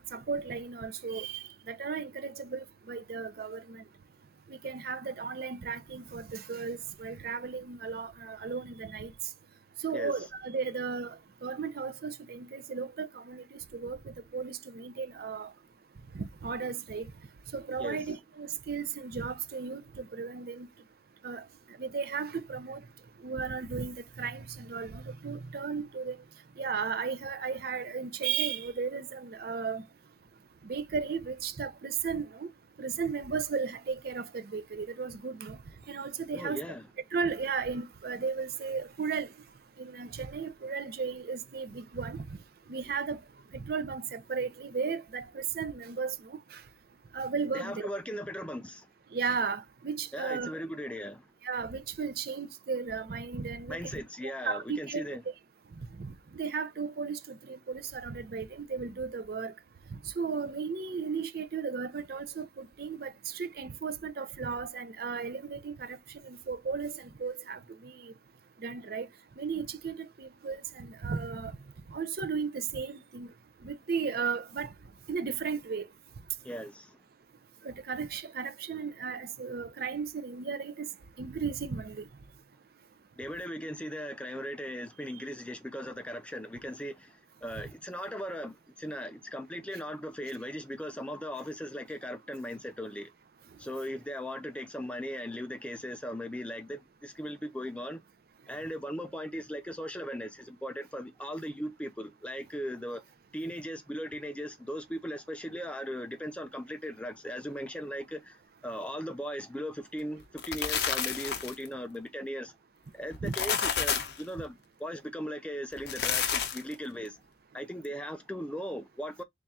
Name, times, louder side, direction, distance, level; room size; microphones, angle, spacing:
voice 1, 0.1-3.8 4.5-9.1 9.8-15.5 16.1-17.1 17.5-20.7 21.2-21.4 21.8-22.8 23.2-26.2 26.6-29.8 30.6-32.5 32.8-35.6 35.9-36.6 37.1-39.3 39.8-42.3 42.7-43.2 43.5-46.6 47.1-47.9 49.1-50.5 51.4-55.0 56.0-59.5 60.2-66.0 66.2-68.1 68.6-69.1 69.4-71.5 71.9-73.3 73.6-74.7 75.1-75.9 77.6-80.9 81.2-82.0 113.2-113.3, right 5 dB, 55° right, 0.5 m, -35 dB
voice 2, 36.3-36.9 47.5-48.9 50.1-51.3 53.7-55.2 76.4-77.0 83.2-93.1 93.6-98.0 98.5-103.0 103.3-112.5 112.9-117.2 117.5-119.2, equal, 5° left, 0.5 m, -38 dB
sound 1, 110.2-111.7 113.1-114.2 115.7-116.7, left 7 dB, 65° left, 0.7 m, -30 dB
3.5 x 2.3 x 4.1 m
head